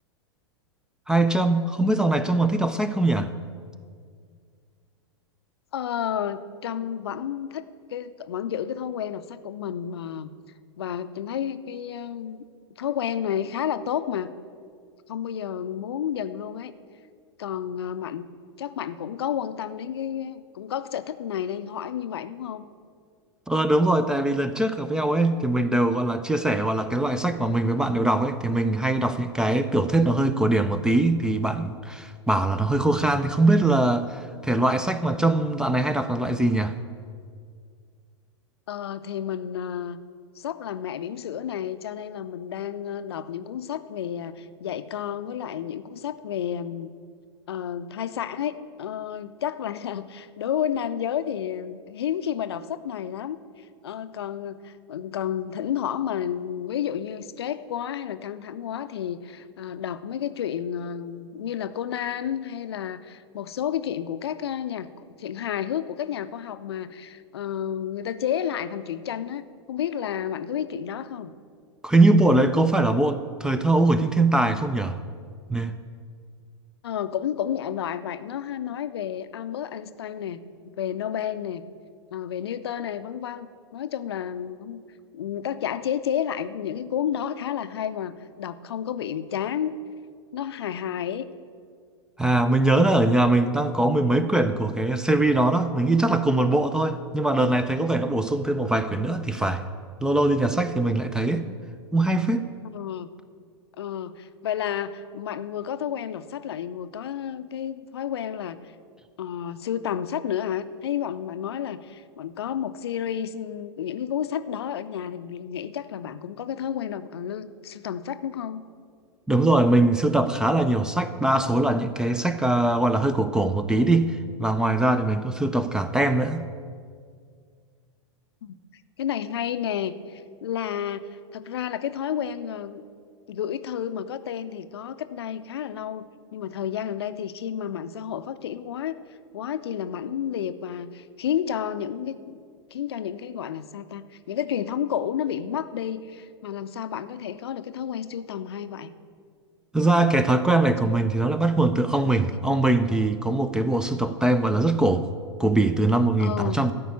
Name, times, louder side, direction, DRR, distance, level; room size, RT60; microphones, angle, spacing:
voice 1, 1.1-3.3 23.5-36.7 71.8-75.0 75.5-75.8 92.2-99.6 100.0-101.5 101.9-102.5 119.3-126.5 149.7-155.1 155.4-156.7, right 2 dB, 5° right, 11 dB, 0.4 m, -22 dB
voice 2, 5.7-7.6 7.9-10.3 10.8-12.4 12.8-14.3 15.1-16.7 17.4-18.3 18.6-22.6 38.7-40.0 40.4-46.9 47.5-64.9 65.2-71.3 76.8-81.6 82.1-84.8 85.1-89.8 90.3-91.3 102.6-103.1 103.8-108.6 109.2-118.6 128.4-128.5 129.0-132.8 133.3-139.0 139.3-142.4 142.7-148.9 152.0-152.1 156.2-156.6, left 9 dB, 60° left, 13 dB, 0.5 m, -31 dB
13.0 x 5.4 x 8.3 m, 2.1 s
figure-of-eight pair, 95°, 15 cm